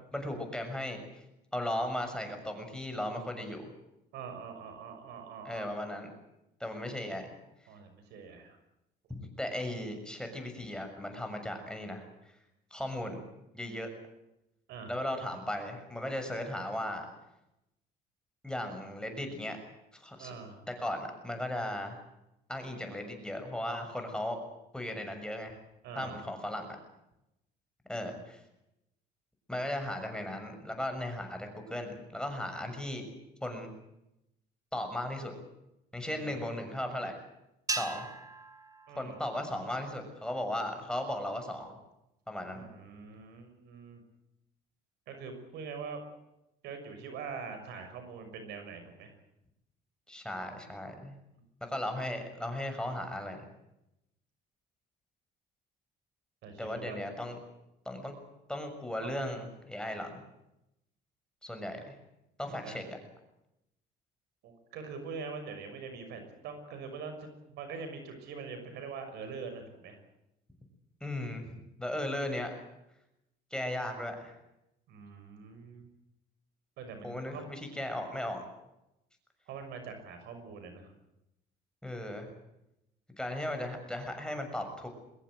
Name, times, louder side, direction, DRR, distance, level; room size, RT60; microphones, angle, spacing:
voice 1, 0.1-1.0 1.5-3.7 5.4-6.1 6.6-7.3 9.1-12.0 12.7-13.2 13.5-13.9 14.9-17.1 18.4-19.6 19.9-20.3 20.7-22.0 22.5-24.4 24.7-25.6 25.9-26.8 27.9-28.4 29.5-33.0 33.4-33.7 34.7-35.3 35.9-37.2 37.7-38.1 38.9-41.7 42.3-42.6 50.1-51.1 51.7-53.4 56.6-57.4 57.8-58.1 58.5-60.2 61.4-61.9 62.4-62.8 71.0-72.6 73.5-74.3 77.0-78.4 81.8-82.3 83.2-84.9, left 1 dB, 5° left, 5 dB, 6.6 m, -36 dB
voice 2, 4.1-5.7 7.7-8.6 14.7-15.0 20.2-20.7 25.8-26.3 36.0-36.6 38.9-39.2 42.5-44.0 45.1-46.0 46.6-49.1 56.4-57.1 59.0-59.2 62.6-62.9 64.4-70.0 74.9-75.9 76.8-77.5 79.5-80.9, right 5 dB, 85° right, 7 dB, 6.4 m, -44 dB
sound 1, 37.7-40.1, right 3 dB, 20° right, 2.2 m, -39 dB
23.0 x 21.0 x 7.9 m, 0.87 s
cardioid pair, 110°, 17 cm